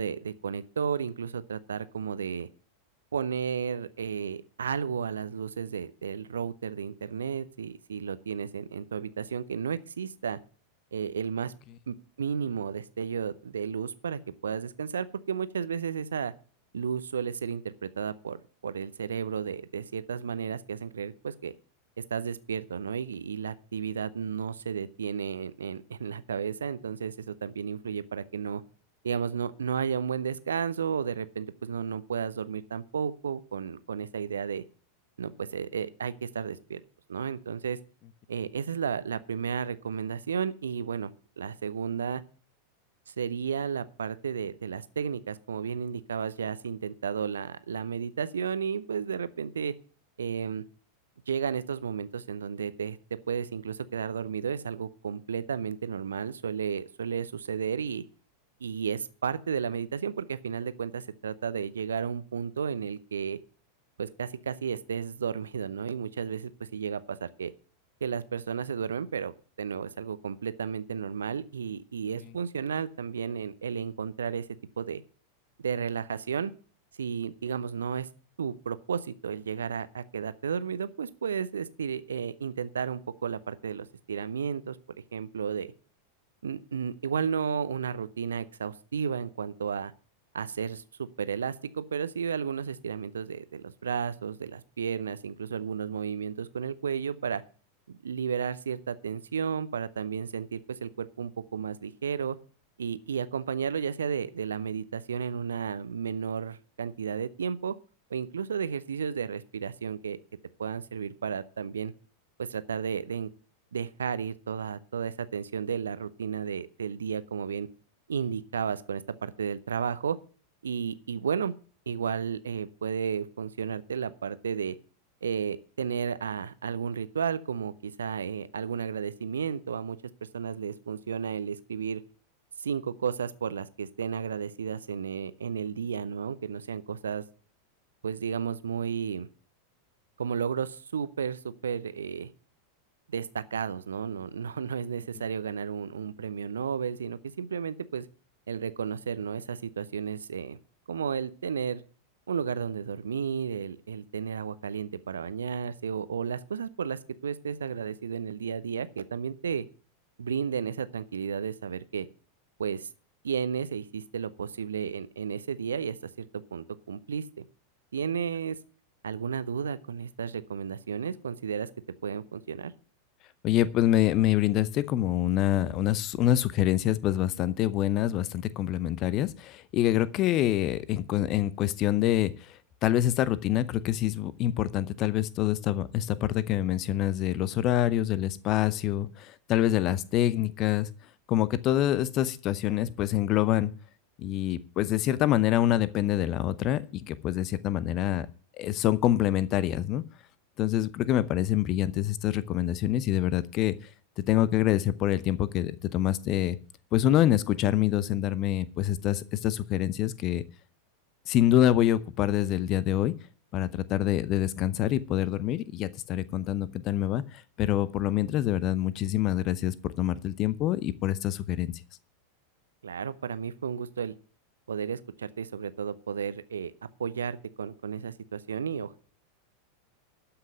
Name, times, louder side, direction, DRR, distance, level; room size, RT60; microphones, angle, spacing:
voice 1, 0.0-2.5 3.1-10.4 10.9-11.5 11.9-16.3 16.7-21.5 22.0-28.6 29.0-34.6 35.2-36.8 37.1-37.8 38.3-41.1 41.4-42.2 43.1-49.7 50.2-50.6 51.3-53.0 53.3-58.0 58.6-63.4 64.0-67.5 68.0-74.5 74.8-75.0 75.6-76.5 77.0-78.1 78.4-84.8 85.1-85.7 86.4-89.9 90.3-97.4 97.9-102.4 102.8-107.7 108.1-110.2 110.6-111.9 112.4-113.3 113.7-117.7 118.1-120.2 120.6-121.5 121.9-124.8 125.2-130.0 130.3-132.0 132.6-137.2 138.0-139.3 140.2-142.3 143.1-148.1 148.5-150.6 150.9-151.8 152.3-159.7 160.2-162.1 162.6-162.9 163.2-167.5 167.9-168.6 169.0-171.7 172.0-172.7 222.8-224.1 224.7-226.7 227.0-229.0, right 7 dB, 70° right, 15 dB, 0.7 m, -33 dB
voice 2, 173.4-182.5 182.8-190.9 191.3-193.7 194.2-198.3 198.6-200.0 200.6-203.8 204.2-206.6 206.9-210.4 211.3-213.1 213.5-221.8, left 12 dB, 35° left, 18 dB, 0.7 m, -26 dB
12.5 x 5.9 x 7.7 m, 0.41 s
figure-of-eight pair, 90°, 0 cm